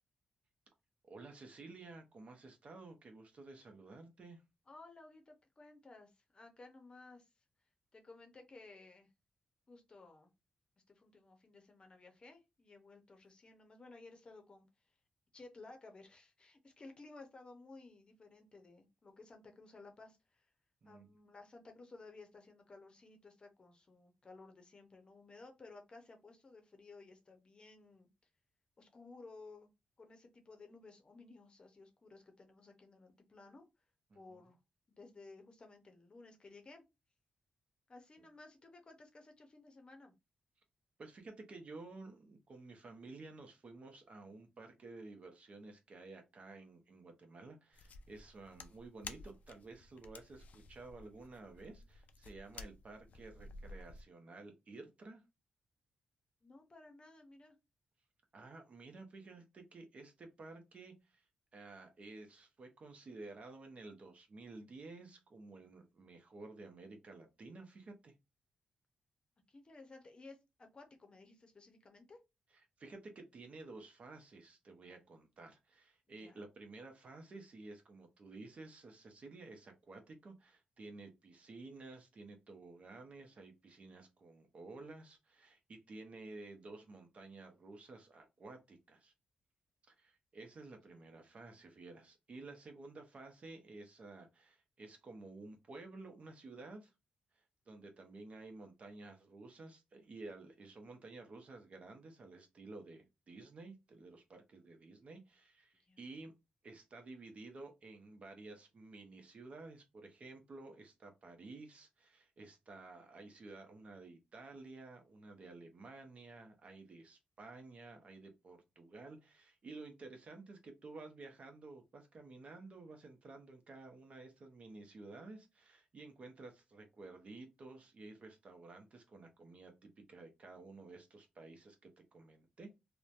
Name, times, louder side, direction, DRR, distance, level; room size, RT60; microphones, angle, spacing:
voice 1, 1.0-4.4 20.8-21.1 34.1-34.2 41.0-55.2 58.3-61.2 61.5-68.1 72.8-89.1 89.9-96.9 97.7-106.3 106.6-132.7, right 3 dB, 50° right, 5 dB, 0.7 m, -53 dB
voice 2, 4.7-7.3 7.9-9.1 9.7-10.3 10.9-14.7 15.3-20.5 20.9-28.1 28.8-29.7 30.0-33.7 34.1-34.6 34.9-36.8 37.9-40.1 56.4-57.6 69.5-72.2 76.1-76.4 90.9-91.0 105.8-106.0, left 3 dB, 35° left, 4 dB, 0.7 m, -57 dB
sound 1, 47.7-54.0, left 3 dB, 60° left, 0.3 m, -53 dB
3.0 x 2.1 x 2.5 m, 0.24 s
cardioid pair, 95°, 3 cm